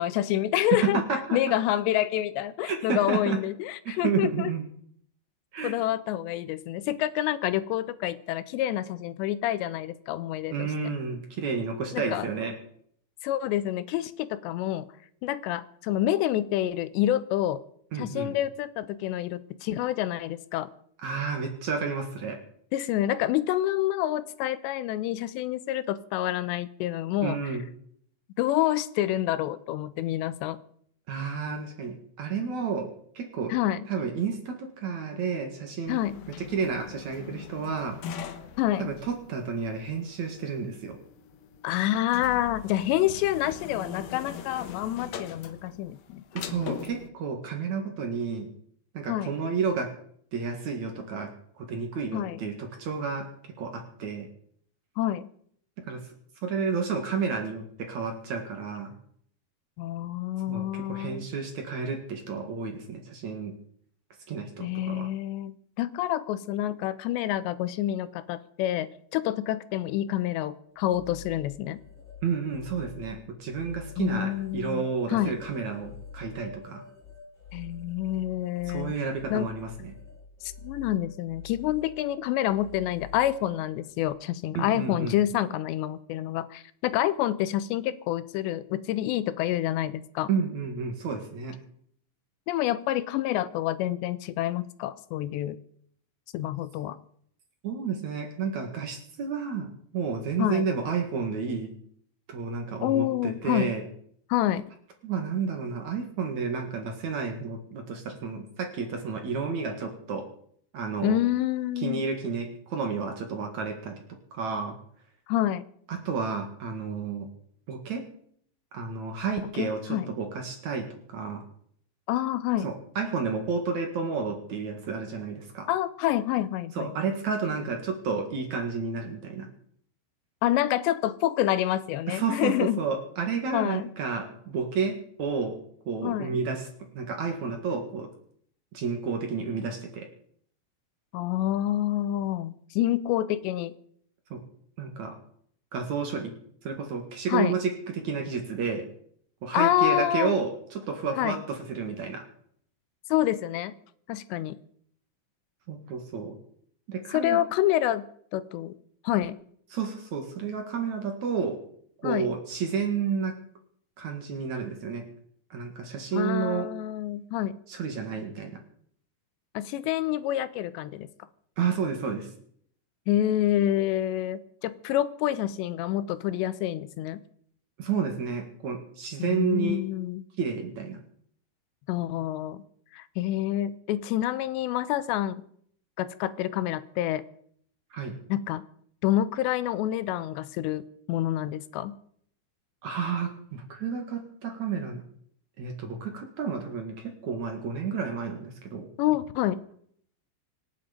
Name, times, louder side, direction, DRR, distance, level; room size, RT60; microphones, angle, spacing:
voice 1, 0.0-1.0 1.3-4.5 5.6-10.7 11.9-12.3 13.2-14.9 15.2-17.6 18.0-20.7 22.7-27.4 28.4-30.6 33.5-33.9 35.9-36.2 38.6-38.9 41.6-46.2 49.1-49.4 52.1-52.4 55.0-55.3 59.8-61.3 64.6-71.8 74.0-74.8 75.1-75.4 77.5-78.9 79.3-79.5 80.6-90.3 92.5-95.6 96.3-97.0 100.4-100.7 102.8-103.7 104.3-104.6 111.0-112.0 115.3-115.6 119.4-120.1 122.1-122.7 125.7-126.9 130.4-132.8 133.5-133.9 136.0-136.4 141.1-143.7 147.3-147.5 149.5-150.4 151.2-151.4 153.1-153.7 154.1-154.6 157.1-158.1 158.3-158.7 159.0-159.4 162.0-162.3 166.1-167.6 169.5-171.1 173.1-177.2 179.2-180.2 181.9-182.6 182.9-185.4 186.0-187.2 188.3-188.6 189.0-192.0 199.0-199.6, left 13 dB, 90° left, 14 dB, 3.1 m, -27 dB
voice 2, 0.8-1.4 2.6-3.4 3.9-4.6 5.5-5.8 10.5-12.5 17.9-18.3 21.0-22.4 27.2-27.6 31.1-32.9 33.1-33.5 33.9-36.0 36.4-38.0 38.8-41.0 46.3-48.5 48.9-49.9 50.3-51.3 51.6-53.3 53.6-54.3 55.9-56.0 56.4-58.9 60.5-63.5 64.3-65.1 72.2-76.8 78.7-79.9 84.5-85.2 90.3-91.6 97.6-101.7 102.3-103.8 105.0-110.3 110.7-111.2 111.8-113.9 114.3-114.8 115.9-117.3 117.7-118.0 118.7-121.4 122.6-125.7 126.8-129.5 132.1-135.6 135.9-136.6 136.9-138.1 138.7-140.1 144.3-144.4 144.8-145.2 145.7-146.3 146.6-148.8 149.4-152.2 155.7-156.4 156.9-157.4 159.7-161.6 162.0-163.3 164.0-165.0 165.5-166.7 167.7-168.6 171.6-172.3 177.8-179.8 180.4-181.0 187.9-188.1 192.8-195.0 195.6-198.9, right 5 dB, 50° right, 4 dB, 2.6 m, -31 dB
sound 1, 35.9-47.1, left 8 dB, 70° left, 2.7 m, -41 dB
sound 2, 70.6-84.1, left 4 dB, 15° left, 6.9 m, -47 dB
25.5 x 9.1 x 5.2 m, 0.64 s
omnidirectional pair, 4.9 m